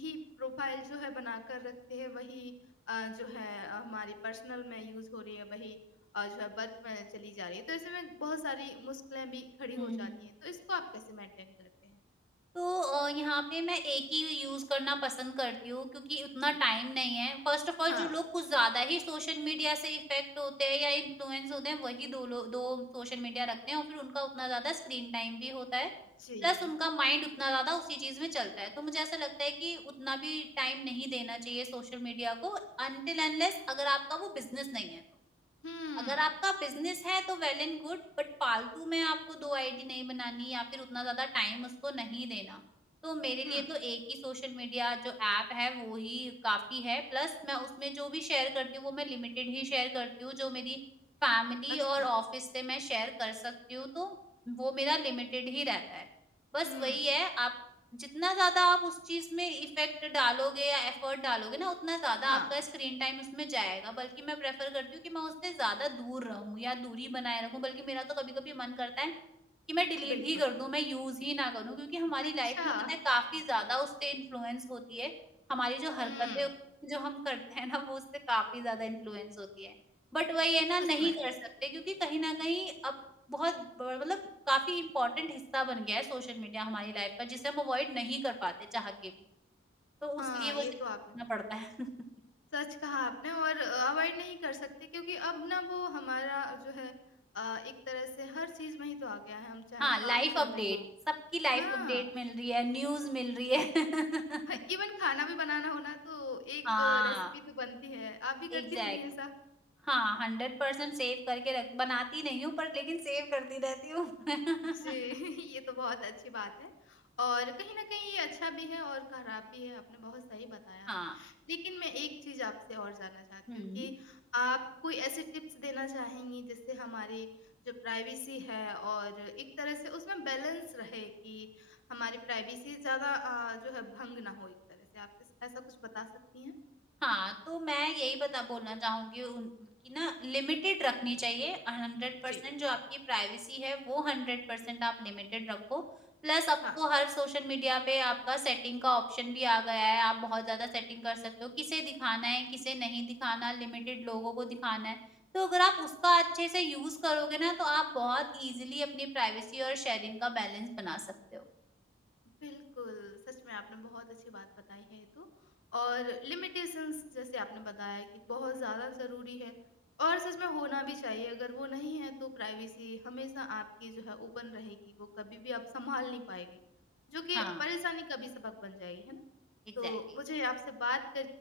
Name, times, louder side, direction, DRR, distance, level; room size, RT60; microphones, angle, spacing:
voice 1, 0.0-2.5 2.9-5.8 6.1-11.9 17.9-18.1 26.2-26.6 35.6-36.2 43.4-43.7 52.0-52.1 56.6-57.0 62.2-62.5 70.1-70.2 72.2-72.3 72.6-72.9 76.0-76.5 81.0-81.1 90.2-91.0 92.5-96.9 97.3-100.8 101.5-102.1 104.5-109.3 114.8-127.3 127.6-135.1 135.4-136.1 136.3-136.5 142.3-142.4 146.6-146.7 162.4-165.3 165.7-169.5 170.0-176.6 177.1-179.2 179.8-181.3, left 4 dB, 85° left, 7 dB, 1.4 m, -38 dB
voice 2, 9.8-10.3 12.5-25.9 26.4-35.0 36.0-42.6 43.0-50.8 51.2-54.2 54.5-56.0 56.5-57.5 58.0-69.1 69.7-75.1 75.5-76.5 76.8-79.7 80.1-82.9 83.3-89.1 90.0-90.7 91.1-91.9 99.8-100.8 101.1-104.6 106.6-107.3 108.5-109.0 109.8-114.9 120.9-121.2 123.5-123.9 137.0-139.5 139.8-145.8 146.2-155.0 155.3-161.0 161.3-161.4 177.3-177.6 179.8-179.9, equal, 5° right, 3 dB, 1.3 m, -34 dB
20.0 x 7.8 x 6.0 m, 0.81 s
head